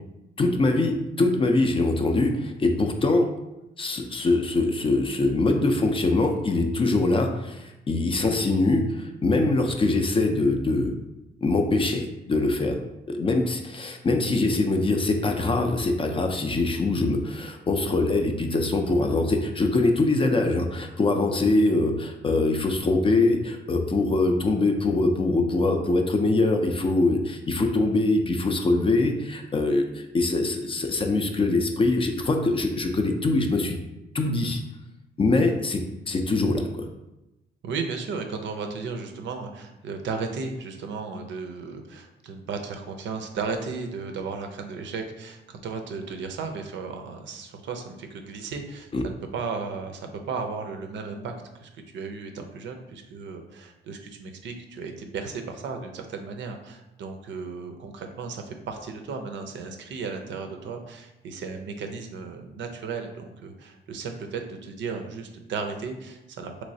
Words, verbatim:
Toute ma vie toute ma vie, j'ai entendu et pourtant ce ce ce ce ce mode de fonctionnement, il est toujours là, il il s'insinue, même lorsque j'essaie de de m'empêcher de le faire. Heu, même s même si j'essaie de me dire: «C'est pas grave, c'est pas grave si j'échoue, je me on se relève et puis de toute façon pour avancer», je connais tous les adages, hein. Pour avancer, heu heu, il faut se tromper, heu, pour, heu, tomber pour, heu, pour pour a pour être meilleur, il faut il faut tomber et puis il faut se relever, heu et ça ça ça muscle l'esprit. Je crois que je je connais tout et je me suis tout dit, mais c'est c'est toujours là, quoi. Oui, bien sûr et quand on va te dire justement, heu, d'arrêter justement, heu, de de ne pas te faire confiance, d'arrêter de d'avoir la crainte de l'échec, quand on va te te dire ça, beh, fe en sur toi, ça ne fait que glisser. Ça ne Mmh. peut pas ça ne peut pas avoir le le même impact que ce que tu as eu étant plus jeune puisque, heu, de ce que tu m'expliques, tu as été bercé par ça d'une certaine manière. Donc, heu, concrètement, ça fait partie de toi maintenant, c'est inscrit à l'intérieur de toi et c'est un mécanisme, heu, naturel. Donc, heu, le simple fait de te dire juste d'arrêter, ça n'a pas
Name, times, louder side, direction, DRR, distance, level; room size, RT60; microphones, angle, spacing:
voice 1, 0.4-3.3 3.8-10.9 11.4-12.8 13.1-33.8 34.1-34.6 35.2-36.8 48.9-49.0, left 2 dB, 25° left, 4 dB, 0.4 m, -23 dB
voice 2, 37.6-66.6, right 4 dB, 70° right, 5 dB, 0.5 m, -35 dB
3.1 x 3.0 x 2.6 m, 0.95 s
cardioid pair, 90°, 20 cm